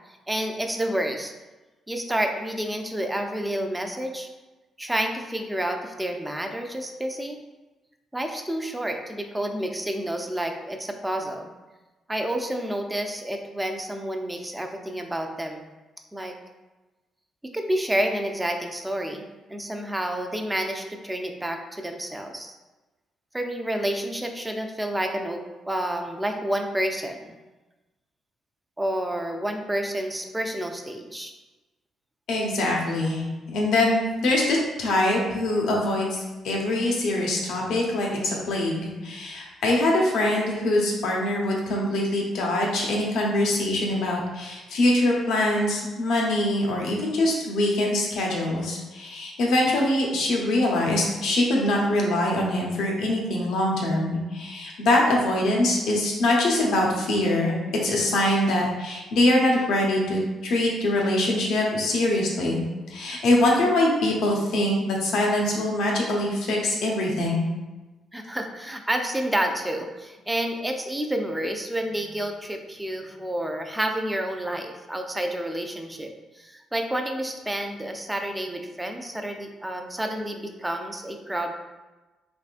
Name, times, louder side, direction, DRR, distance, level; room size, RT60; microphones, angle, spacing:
voice 1, 0.3-1.3 1.9-4.3 4.8-7.4 8.1-11.5 12.1-15.7 16.1-16.4 17.4-22.5 23.3-27.4 28.8-31.3 68.1-76.1 76.4-81.5, right 1 dB, 10° right, 4 dB, 0.4 m, -29 dB
voice 2, 32.3-33.2 33.5-67.4, left 1 dB, 80° left, -2 dB, 0.8 m, -23 dB
3.5 x 3.1 x 2.5 m, 1.2 s
cardioid pair, 90°, 0 cm